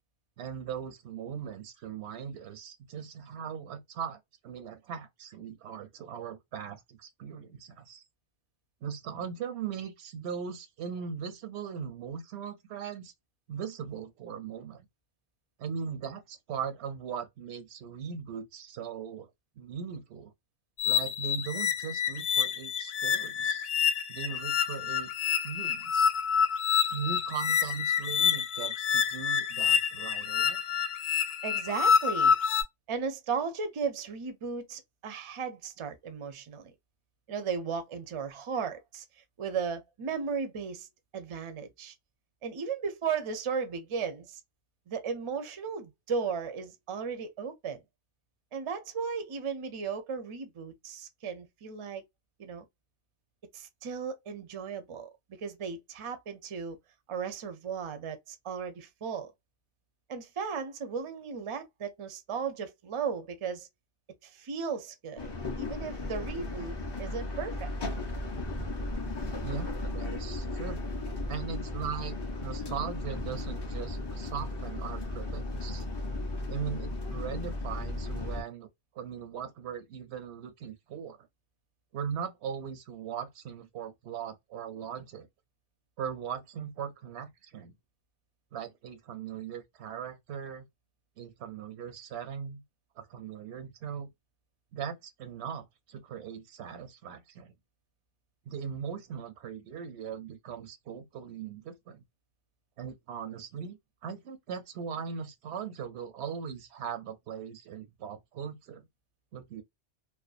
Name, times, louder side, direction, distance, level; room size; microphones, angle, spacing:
voice 1, 0.4-8.0 8.8-13.1 13.5-14.8 15.6-19.3 19.6-20.3 20.8-23.7 24.1-25.1 25.4-26.1 26.9-30.6 69.4-70.8 71.3-75.9 76.5-78.7 78.9-81.2 81.9-85.3 86.0-87.7 88.5-90.7 91.2-92.6 93.0-94.1 94.7-97.5 98.5-102.0 102.8-108.9 109.3-109.6, right 7 dB, 85° right, 0.9 m, -39 dB
sound 1, 20.8-32.6, left 7 dB, 70° left, 0.8 m, -28 dB
voice 2, 31.4-32.4 32.9-36.7 37.3-40.9 41.1-41.9 42.4-44.4 44.9-47.8 48.5-52.0 52.4-52.6 53.5-56.8 57.1-59.3 60.1-63.7 64.2-65.3 65.6-67.7, right 6 dB, 45° right, 0.4 m, -36 dB
sound 2, 65.2-78.4, left 2 dB, 35° left, 0.5 m, -35 dB
2.5 x 2.2 x 2.3 m
omnidirectional pair, 1.1 m